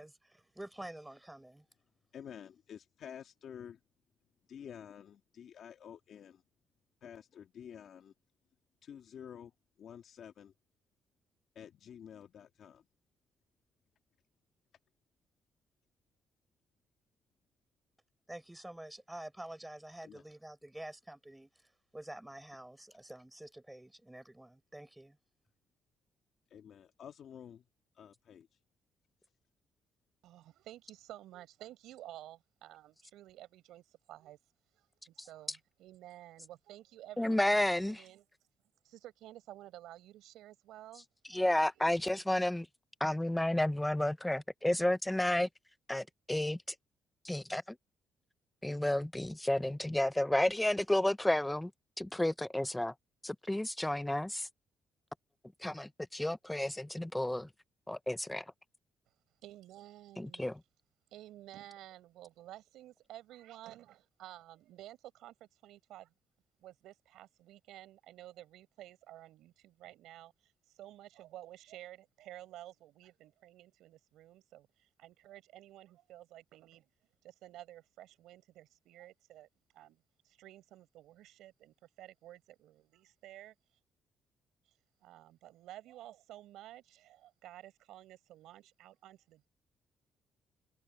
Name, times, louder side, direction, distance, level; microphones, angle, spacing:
voice 1, 0.0-1.6 18.3-21.5 21.9-25.2, right 1 dB, 10° right, 5.9 m, -48 dB
voice 2, 2.1-3.8 4.5-6.4 7.0-8.1 8.8-9.5 9.8-10.5 11.5-12.8 20.0-20.2 26.5-27.6 28.0-28.5, left 8 dB, 65° left, 1.8 m, -50 dB
voice 3, 30.2-34.4 34.7-38.2 38.8-41.1 41.3-41.4 59.4-60.5 61.1-66.1 66.6-76.9 77.2-79.5 79.7-83.5 85.0-89.5, right 14 dB, 90° right, 4.9 m, -53 dB
voice 4, 37.2-38.0 41.3-42.7 43.0-45.5 45.9-46.6 47.2-47.8 48.6-51.7 52.0-52.9 53.2-54.5 55.6-57.5 57.9-58.4 60.2-60.5, left 1 dB, 10° left, 0.7 m, -31 dB
cardioid pair, 90°, 0 cm